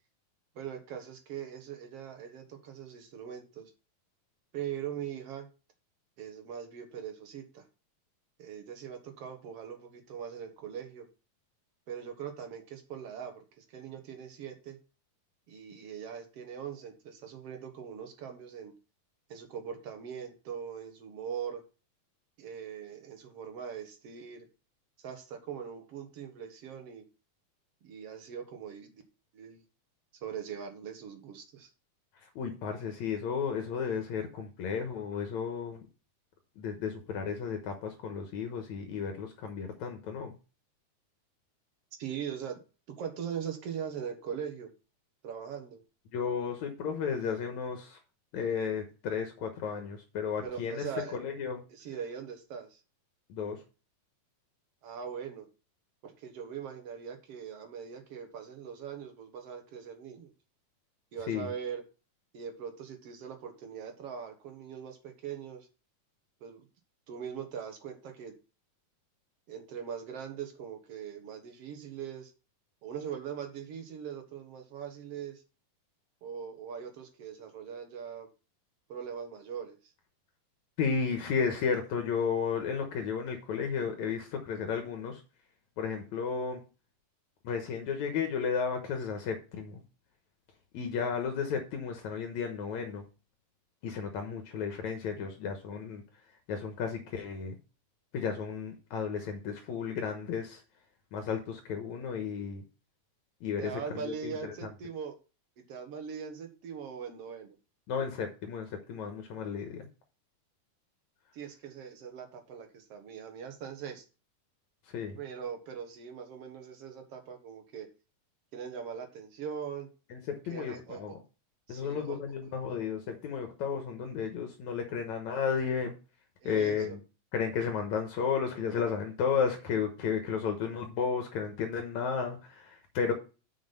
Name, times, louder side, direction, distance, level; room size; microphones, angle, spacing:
voice 1, 0.6-3.7 4.5-5.5 6.2-7.6 8.4-11.1 11.9-14.8 15.5-18.7 19.3-21.6 22.4-24.5 25.0-27.0 27.8-29.0 29.3-29.6 30.2-31.7 42.0-42.6 42.9-44.7 45.2-45.8 50.4-51.2 51.7-52.8 54.8-55.5 56.0-60.3 61.1-61.8 62.3-65.7 66.4-66.7 67.1-68.3 69.5-72.3 72.8-75.4 76.2-78.3 78.9-79.8 103.6-105.2 105.7-107.5 111.3-114.1 115.2-117.9 118.5-119.9 120.5-121.2 121.7-122.2 126.4-127.0, right 7 dB, 55° right, 2.4 m, -41 dB
voice 2, 32.4-35.8 36.6-40.3 46.1-48.0 48.3-50.9 51.1-51.6 53.3-53.6 61.3-61.5 80.8-85.2 85.8-86.6 87.4-89.8 90.7-93.1 93.8-96.0 96.5-97.6 98.1-100.6 101.1-102.6 103.4-104.5 107.9-109.9 114.9-115.2 120.1-121.1 121.7-125.9 126.4-127.0 127.3-133.1, left 6 dB, 70° left, 2.5 m, -33 dB
7.3 x 6.3 x 5.5 m
omnidirectional pair, 3.5 m